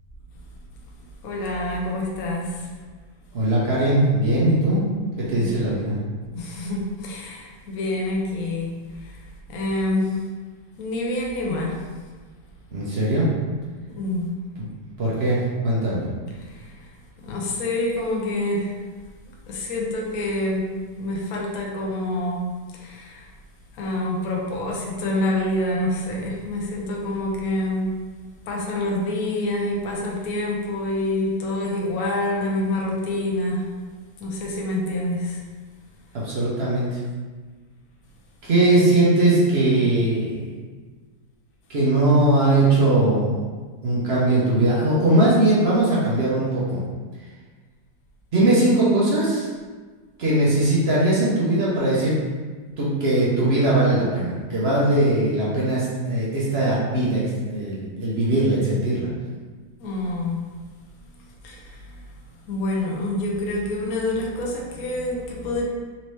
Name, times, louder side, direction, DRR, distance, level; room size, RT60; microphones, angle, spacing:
voice 1, 1.2-2.7 5.4-5.5 6.3-8.7 9.0-9.1 9.5-10.1 10.8-11.8 14.0-14.3 16.4-16.9 17.2-18.7 19.5-20.6 21.0-22.4 22.7-23.3 23.8-27.9 28.5-33.6 34.2-35.4 59.8-60.4 61.4-61.8 62.5-65.6, left 1 dB, 65° left, -1 dB, 0.9 m, -27 dB
voice 2, 3.3-4.8 5.3-6.0 12.7-13.3 14.6-14.7 15.0-16.1 36.1-37.0 38.5-40.5 41.7-43.3 43.8-46.8 48.3-49.5 50.2-52.1 52.8-59.1, right 2 dB, 50° right, -7 dB, 0.8 m, -20 dB
4.1 x 2.8 x 3.2 m, 1.4 s
omnidirectional pair, 2.2 m